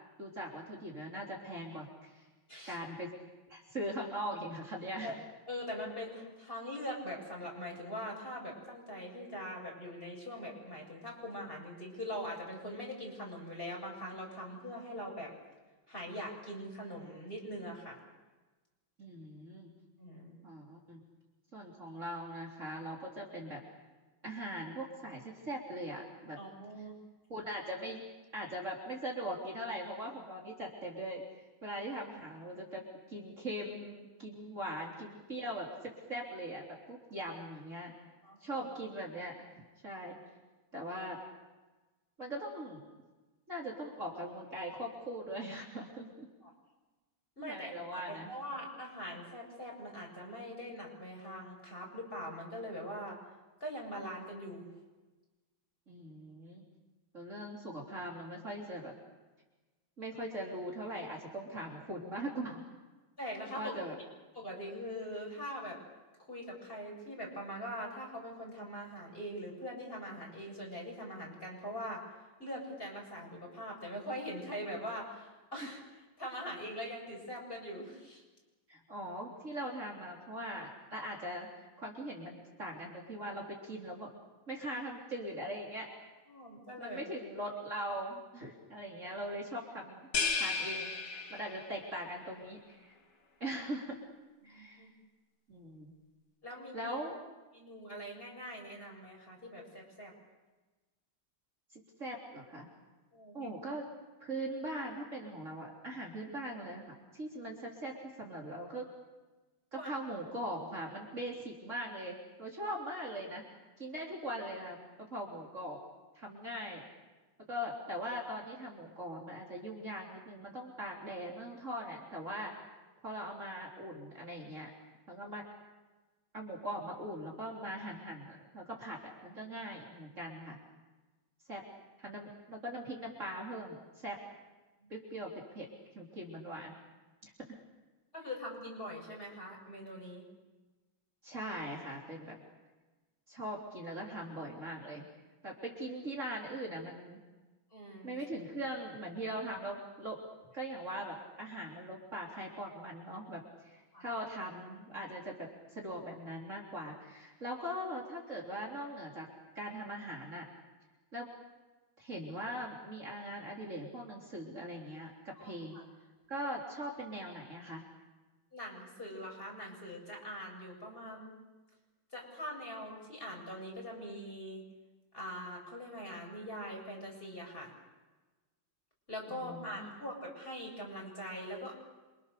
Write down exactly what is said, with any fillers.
ดูจากวัตถุดิบแล้วน่าจะแพงกว่า การไป ซื้อข้างนอกอีกนะคะเนี่ย แต่ เออ แต่มันเป็น ท ทางเลือกแบบสำหรับ หมายถึงว่า ถ้าแบบตั้งใจที่จะแบบอยู่ในช่วงแบบ หมายถึงถ้าคุมอาหารจริง ๆ คือเราอาจจะเป็นคนไม่ได้กินขนมอยู่แล้ว บางครั้งเราทำเพื่อให้เราแบบหายอยากกินขนมนิดหนึ่งอะค่ะ อืม อือ๋อ ม อืม ส่วนของเรานะคะ เราก็จะเป็นแบบอาหารพวกสายแซ่บ ๆ เลยอะ แบอบ ๋อ คุณอาจจะไม่ อาจจะแบบไม่สะดวกกินเท่าไร เพราะว่าของเรานี่จัดเต็มด้วย เวลาที่ทำอาหาร เราจะแบบกินเค็ม กินหวาน กินเปรี้ยวแบบแซ่บ ๆ เลยอะ แบบพวกยำ อย่างเงี้ย อ๋ชอบอ กินแบบเนี้ย ใช่ แต่ว่า มันก็ต้อง น่าจะต้องออกกำลังกายควบคู่ด้วย ค่ะ ค่ะ ไใมช่ ่ แต่เราวอ่าจจะนะ เพราะว่าอาหารแซ่บ ๆ มันอาจจะไม่ได้หนักไปทางคาร์บหรือเปล่า มันก็เลยแบบว่า ก็ยังบาลันซ์กันอยู่ อืม แต่เรื่องสุขภาพเราไม่ค่อยจะแบบ ไม่ค่อยจะรู้เท่าไร อาจจะต้องถามคุณ มากกว่า แปลกนะคะ ว่าจะแบบ ปกติ ปกติคือถ้าแบบคุยกับใครที่แบบประมาณว่า ถ้าเขาเป็นคนทำอาหารเอง หรือเพื่อนที่ทำอาหารเอง ส่วนใหญ่ที่ทำอาหารกัน เพราะว่าเลือกที่จะรักษาสุขภาพ แต่ไม่ค่อยเห็นใครแบบว่า ทำอาหารเองแล้วยังติดแซ่บกันอยู่ อ๋อ ที่เราทำอะ เพราะว่าเราอาจจะ ความคิดเห็น ม ต่างกันตรงที่ว่า เราไปกินแล้วแบบแม่ค้าทำจืด อะไรอย่างเงี้ย อ๋อ ก็เมลันไม่ย ถึงรสเรา อะไรอย่างเงี้ย เราเลยชอบทำ ทานเอง มันอาจจะแตกต่างกันตรงนี้ อืม อืม แล้วมี แล้ว เมนูอะไรง่าย ๆ แนะนำไหมคะ? ที่แบบแซ่บ ๆ แซ่บ ๆ เหรอคะ? เออ โอ้ ง่าย ก็พื้นบ้าน ถ้าเป็นของเราอะ อาหารพื้นบ้านเลยอะค่ะ ที่ ส มันแซ่บ ๆ ที่สำหรับเราก็ กะเพราหมูกรอบค่ะ มันเบสิกมากเลย เราชอบมากเลยนะ กินได้ทุกวันเลยค่ะ กะเพราหมูกรอบ ทำง่าย แล้วก็ แต่ว่าตอนที่ทำหมูกรอบอะมันอาจจะยุ่งยากนิดหนึ่ง มันต้องตากแดด มันต้องทอดอะ แต่ว่าพอเราเอามาอุ่น อะไรอย่างเงี้ย แล้วก็มา เอาหมูกรอบมาอุ่น แล้วก็มาหั่น ๆ แล้วก็ผัดอะ มันก็ง่ายเหมือนกันค่ะ แซ่บ ทำน้ำ แล้วก็น้ำพริกน้ำปลาเพิ่ม แซ่บ เปรี้ยว ๆ เผ็ด ๆ เค็ม ๆ หวาน ๆ ก็คือทำกินบ่อยใช่ไหมคะ เมนูนี้? ใช่ค่ะ เป็นแบบ ชอบกินแล้วก็ทำบ่อยมากเลย แบบไปกินที่ร้านอื่นอะ มัน อืม มันไม่ถึงเครื่องเหมือนที่เราทำ แล้วรส ก็อย่างว่าแบบอาหารมันรสปากใครปากมันเนาะ แบบค่ถ้าะ เราทำอาจจะ จะแบบสะดวกแบบนั้นมากกว่า แล้วก็ถ้าเกิดว่านอกเหนือจากการทำอาหารน่ะ แล้วเห็นว่ามีอางานอดิเรกพวกหนังสือ อะไรอย่างเงี้ย กับอ๋อ เพลง ค่ะ ก็ชอบเป็นแนวไหนอะคะ? หนังสือเหรอคะ? หนังสือจะอ่านอยู่ประมาณ จะ ถ้าแนวที่อ่านตอนนี้ก็จะมี อ่า เขาเรียกว่าไงอะ นิยายแฟนตาซีอะค่ะ แล้วอืก็อ่านม พวกแบบให้กำลังใจ แล้วก็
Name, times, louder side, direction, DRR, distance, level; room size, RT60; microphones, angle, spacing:
voice 1, 0.2-2.3 2.7-3.1 3.5-5.2 19.0-19.7 20.4-21.0 21.5-23.6 24.2-26.4 27.3-28.0 28.3-31.2 31.6-37.9 38.4-39.3 39.8-40.2 40.7-41.2 42.2-42.9 43.5-46.3 47.4-48.3 55.9-56.6 57.1-58.9 60.0-62.6 63.6-64.0 78.7-84.1 84.5-85.9 86.8-92.9 93.4-94.1 94.4-94.9 95.5-95.9 96.7-97.2 101.7-102.7 103.3-103.9 104.2-108.9 109.7-113.4 113.8-114.8 115.1-115.8 116.1-116.8 117.5-122.5 123.0-124.7 125.1-125.4 126.3-130.6 131.5-131.6 132.0-134.2 134.9-135.7 135.9-136.7 137.2-137.6 141.2-142.4 143.3-145.0 145.4-147.2 148.0-150.2 150.5-159.3 159.6-160.5 161.1-161.3 162.0-165.8 166.3-167.9 179.3-179.9, right 1 dB, 35° right, -2 dB, 4.1 m, -41 dB
voice 2, 5.5-15.3 15.9-18.0 20.0-20.4 26.4-27.0 38.2-38.7 46.4-46.5 47.4-53.2 53.6-54.7 63.2-63.8 64.3-65.8 66.3-72.0 72.4-75.8 76.2-78.2 85.9-86.0 86.3-87.0 94.4-94.9 96.4-97.0 97.5-100.1 103.1-103.6 109.8-110.0 134.8-134.9 138.1-140.3 147.7-148.1 153.9-154.0 165.4-165.8 168.5-171.3 172.1-174.6 175.1-177.7 179.1-181.7, equal, 25° left, 0 dB, 7.3 m, -42 dB
sound 1, 90.1-91.9, left 4 dB, 80° left, 3.0 m, -34 dB
28.5 x 26.0 x 6.9 m, 1.2 s
omnidirectional pair, 2.3 m